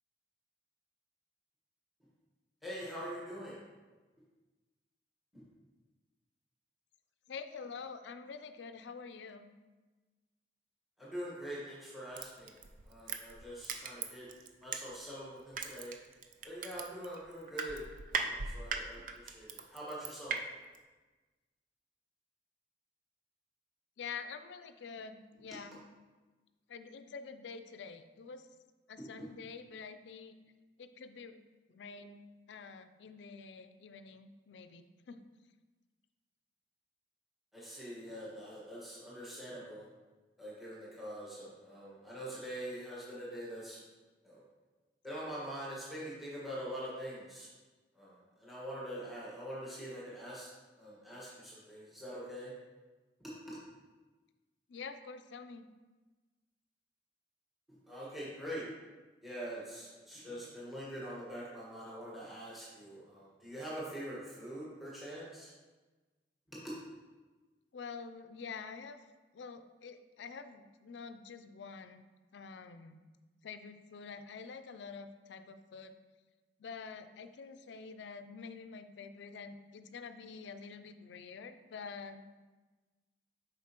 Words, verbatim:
Hey, how are you doing? Hey, hello. I'm really good. How are you? I'm doing great. Thanks for asking. Uh, you know, just trying to get myself settled within today. But yeah, I'm doing, I'm doing good. Um, so I, I appreciate it. How about yourself? Yeah, I'm really good. Yeah, like, it's a good day today. It was a sunny day, but I think it could be rain uh in the evening, maybe. I see. Yeah, that, that's understandable, uh, given the cause. Um, I know today has been a day that's you know been on my mind. It's made me think about a lot of things. Um, and I wanted to I, I wanted to see if I could ask um ask you some things. Is that okay? Yeah, of course. Tell me. Okay, great. Yeah, it's it's just been lingering on the back of my mind. I wanted to ask you, um, do you have a favorite food, perchance? Well, yeah, I have. Well, it, I have not just one um favorite food. I, I like a lot of type of food. But I can say that maybe my favorite, and it's gonna be a little bit weird, but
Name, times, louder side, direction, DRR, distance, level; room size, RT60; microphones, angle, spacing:
voice 1, 2.6-3.6 5.3-5.4 11.0-14.3 14.6-15.9 16.4-17.8 18.1-20.4 25.5-25.6 29.0-29.3 37.5-39.9 40.4-43.8 44.2-44.4 45.0-47.5 47.9-50.5 50.8-52.5 53.2-53.6 57.8-58.7 59.2-65.5 66.5-66.7, equal, ahead, -7 dB, 1.4 m, -44 dB
voice 2, 7.3-9.5 24.0-25.8 26.7-28.5 28.9-30.4 30.8-31.4 31.7-32.2 32.5-35.2 54.7-55.7 67.7-69.0 69.3-72.0 72.3-73.0 73.4-75.9 76.6-82.2, left 5 dB, 80° left, 10 dB, 0.4 m, -47 dB
Crushing, 12.2-15.2 15.5-20.4 20.7-20.8, right 5 dB, 45° right, 0.4 m, -38 dB
7.3 x 5.1 x 3.0 m, 1.2 s
head